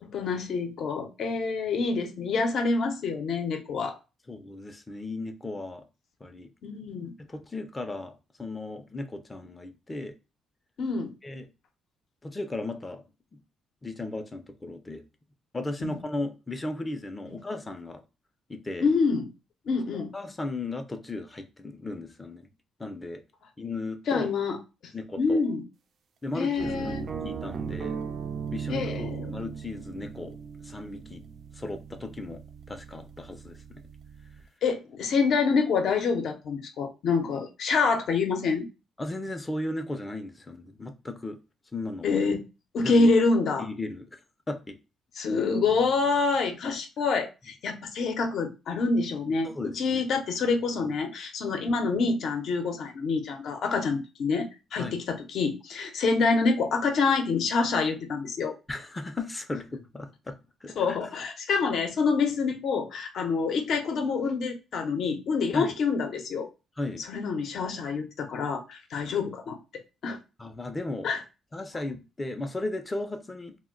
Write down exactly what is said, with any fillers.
おとなしい子。ええ、いいですね。癒されますよね、猫は。そうですね、いい猫はやっぱり。うん。で、途中からその猫ちゃんがいて、うん。で、途中からまたじいちゃんばあちゃんのところで、私のこのビションフリーゼのお母さんがいて、うん。うんそのおうん。母さんが途中入ってるんですよね。なんで、犬じゃあと今、猫と、うん。で、マルチーズがえ聞いたんで、ビシー、ョンフリーゼ、えマルチーズ、猫さんびき揃った時も確かあったはずですね。ええ、先代の猫は大丈夫だったんですか？なんか、シャーとか言いません？あ、全然そういう猫じゃないんですよね。全くそんなのええ、受け入れるんだ。入れる。はい。すごい、賢い。やっぱ性格あるんでしょうね。そうですね。うち、だってそれこそね、その今のみーちゃん、じゅうごさいのみーちゃんが赤ちゃんの時ね、入ってきはい。た時、先代の猫赤ちゃん相手にシャーシャー言ってたんですよ。それはそう。しかもね、そのメス猫、あの、一回子供を産んでたのに、産んで4はい。匹産んだんですよ。はい。それなのにシャーシャー言ってたから、大丈夫かなって。あ、まあでも、他者言って、まあそれで挑発に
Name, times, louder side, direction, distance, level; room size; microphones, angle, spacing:
voice 1, 0.0-4.0 6.6-7.1 10.8-11.1 15.8-16.0 17.2-17.4 18.8-19.3 19.7-20.1 24.1-24.6 25.2-25.6 26.3-27.0 28.7-29.3 34.6-38.7 42.0-42.4 42.7-43.7 45.2-58.5 60.8-66.5 67.1-69.6 70.0-70.2 71.0-71.2, left 4 dB, 70° left, 0.6 m, -26 dB
voice 2, 4.3-5.8 6.2-6.5 7.2-8.1 8.4-10.1 11.2-11.5 12.2-13.0 13.3-13.4 13.8-15.0 15.5-18.0 18.5-18.9 19.9-22.5 22.8-23.2 23.6-24.3 24.9-25.4 26.2-28.0 28.5-30.3 30.6-31.2 31.5-33.8 39.0-41.4 41.7-42.2 42.8-43.1 43.6-44.1 44.5-44.8 49.5-50.0 54.8-55.0 58.7-61.1 65.5-65.7 66.8-67.0 70.4-71.1 71.5-73.6, left 2 dB, 20° left, 0.4 m, -36 dB
sound 1, 26.6-34.5, right 6 dB, 60° right, 0.3 m, -38 dB
2.2 x 2.1 x 3.6 m
cardioid pair, 90°, 0 cm